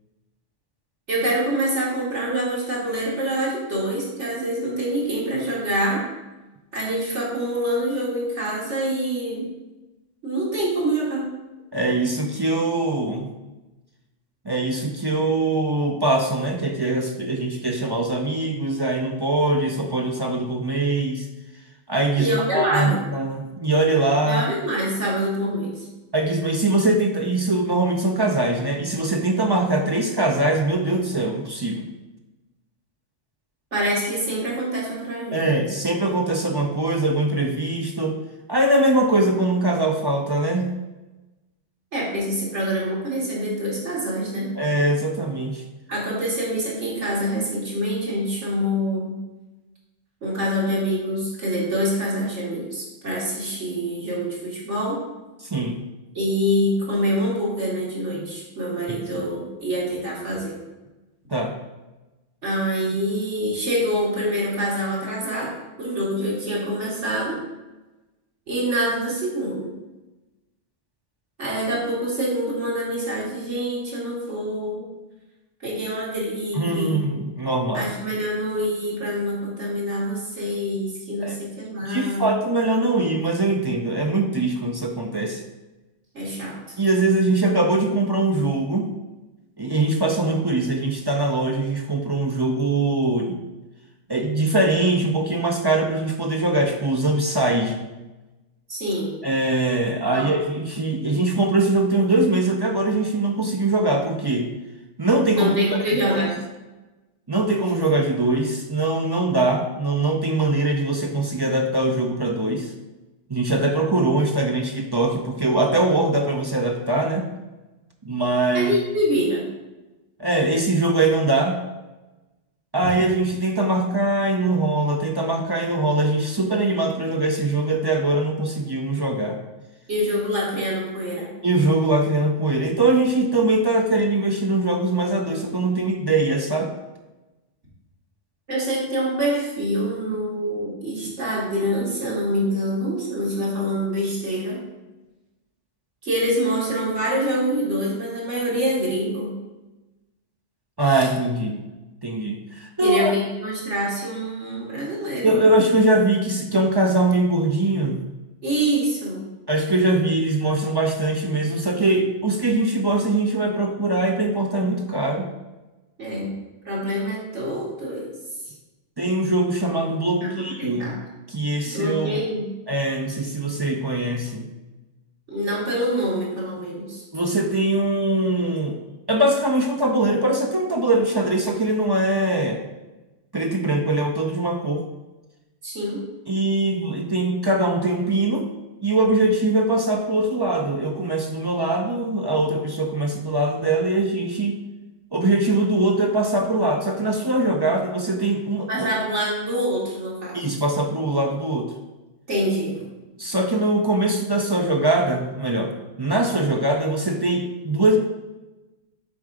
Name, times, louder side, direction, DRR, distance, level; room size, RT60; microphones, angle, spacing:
voice 1, 1.1-6.0 6.7-9.5 10.2-11.3 22.2-23.0 24.2-25.9 33.7-35.6 41.9-44.5 45.9-49.2 50.2-55.0 56.1-60.5 62.4-65.5 65.8-67.4 68.5-69.7 71.4-74.9 75.6-77.0 77.7-82.3 86.1-86.8 98.7-99.1 100.1-100.3 105.3-106.3 118.5-119.4 129.9-131.3 138.5-144.6 146.0-149.4 150.9-151.1 152.8-155.5 158.4-159.3 166.0-166.3 166.6-168.1 170.2-171.0 171.6-172.5 175.3-177.0 185.6-186.0 198.7-200.4 202.3-202.8, equal, 85° right, -6 dB, 2.5 m, -25 dB
voice 2, 11.7-13.3 14.5-21.3 21.9-24.4 26.1-31.9 35.3-38.2 38.5-40.8 44.6-45.6 55.5-55.8 59.2-59.3 61.3-61.5 76.6-77.9 81.2-81.4 81.8-85.4 86.8-88.9 89.6-93.4 94.1-97.8 99.2-104.5 105.0-105.5 107.3-112.7 113.3-117.3 118.0-118.7 120.2-121.6 122.7-129.4 131.4-136.7 150.8-151.6 152.0-153.1 155.2-158.1 159.5-165.3 169.0-171.0 171.3-172.2 172.7-174.5 177.1-178.8 179.1-182.6 183.3-184.9 186.3-188.5 188.8-194.6 195.1-198.9 200.3-201.7 203.2-208.0, right 2 dB, 30° right, 2 dB, 0.4 m, -22 dB
7.1 x 3.7 x 5.0 m, 1.1 s
omnidirectional pair, 1.2 m